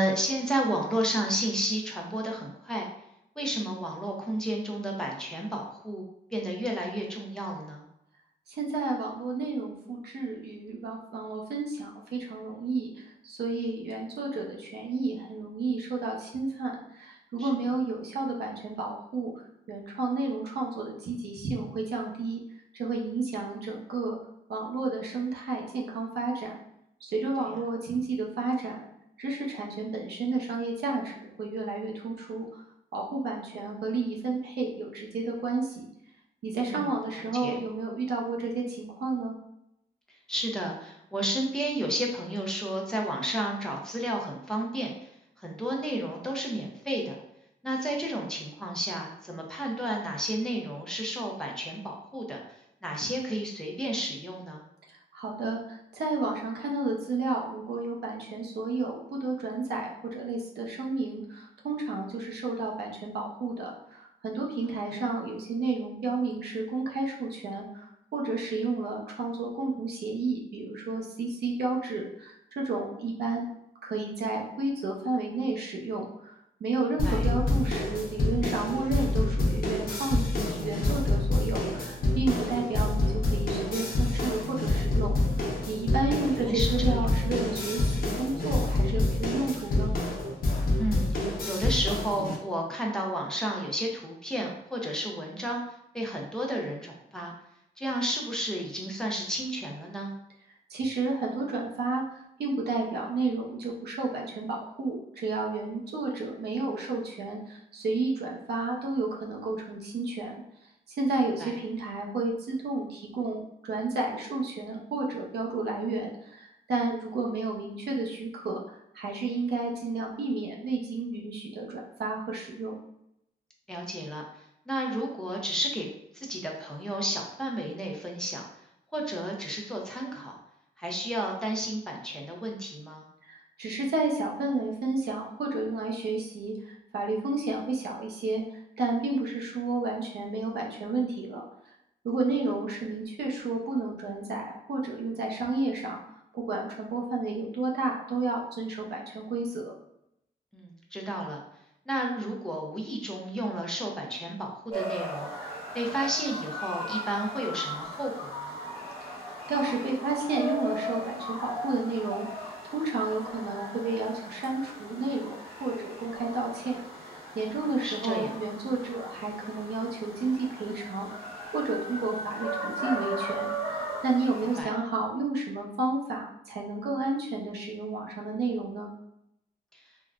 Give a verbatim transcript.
呃，现在网络上信息传播得很快，为什么网络空间中的版权保护变得越来越重要了呢？现在网络内容复制与网网络分享非常容易，所以原作者的权益很容易受到侵犯。如果没有是的，有效的版权保护，原创内容创作的积极性会降低，这会影响整个网络的生态健康发展。随着网对呀，络经济的发展，知识产权本身的商业价值会越来越突出，保护版权和利益分配有直接的关系。你在上网嗯，的时候了解。有没有遇到过这些情况呢？是的，我身边有些朋友说，在网上找资料很方便，很多内容都是免费的。那在这种情况下，怎么判断哪些内容是受版权保护的，哪些可以随便使用呢？好的，在网上看到的资料，如果有版权所有、不得转载或者类似的声明，通常就是受到版权保护的。很多平台哦，上有些内容标明是公开授权，或者使用了创作共同协议，比如说 C C 标志，这种一般可以在规则范围内使用。没有任何明白。标注时，理论上默认都属于原创与原作者所有，并不代表你就可以随便复制或者使用。你一般用这原来些资料是这样。是为了学习、工作，还是有别的用途呢？嗯，有的时候我看到网上有些图片或者是文章被很多的人转发，这样是不是已经算是侵权了呢？其实很多转发并不代表内容就不受版权保护，只要原作者没有授权，随意转发都有可能构成侵权。现在有些明白。平台会自动提供转载授权或者标注来源，但如果没有明确的许可，还是应该尽量避免未经允许的转发和使用。了解了。那如果只是给自己的朋友小范围内分享，或者只是做参考，还需要担心版权的问题吗？只是在小范围分享或者用来学习，法律风险会小一些，但并不是说完全没有版权问题了。如果内容是明确说不能转载或者用在商业上，不管传播范围有多大，都要遵守版权规则。嗯，知道了。那如果无意中用了受版权保护的内容，被发现以后，一般会有什么后果呢？要是被发现用了受版权保护的内容，通常有可能会被要求删除内容或者公开道歉。严重的时候，是这样。原作者还可能要求经济赔偿，或者通过法律途径维权。那你有没有明白。想好用什么方法才能更安全地使用网上的内容呢？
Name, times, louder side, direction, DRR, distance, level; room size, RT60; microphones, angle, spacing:
voice 1, 0.0-2.9 3.4-6.0 6.3-7.9 17.4-17.5 36.6-36.9 37.2-37.6 40.3-45.1 45.4-47.2 47.6-52.4 52.8-54.6 64.9-65.0 77.0-77.3 86.4-87.1 90.8-97.3 97.8-100.1 111.4-111.6 123.7-125.9 126.1-128.4 128.9-130.4 130.8-133.0 150.5-151.4 151.9-155.5 155.7-158.6 167.8-168.3 174.6-174.7 179.7-179.8, right 1 dB, 5° left, -2 dB, 0.5 m, -32 dB
voice 2, 8.5-19.3 19.7-22.4 22.7-24.2 24.5-26.6 27.0-28.9 29.2-32.6 32.9-35.9 36.4-39.3 54.9-73.5 73.8-76.3 76.6-80.2 80.6-89.9 100.7-110.4 110.9-122.8 133.2-138.4 138.8-141.5 142.0-146.0 146.3-149.7 159.5-178.9, right 3 dB, 85° right, -1 dB, 0.6 m, -31 dB
sound 1, 77.0-92.4, left 2 dB, 65° left, 0.6 m, -27 dB
sound 2, 154.7-174.6, right 1 dB, 35° right, 1.0 m, -37 dB
3.5 x 2.2 x 2.4 m, 0.79 s
wide cardioid pair, 130°, 16 cm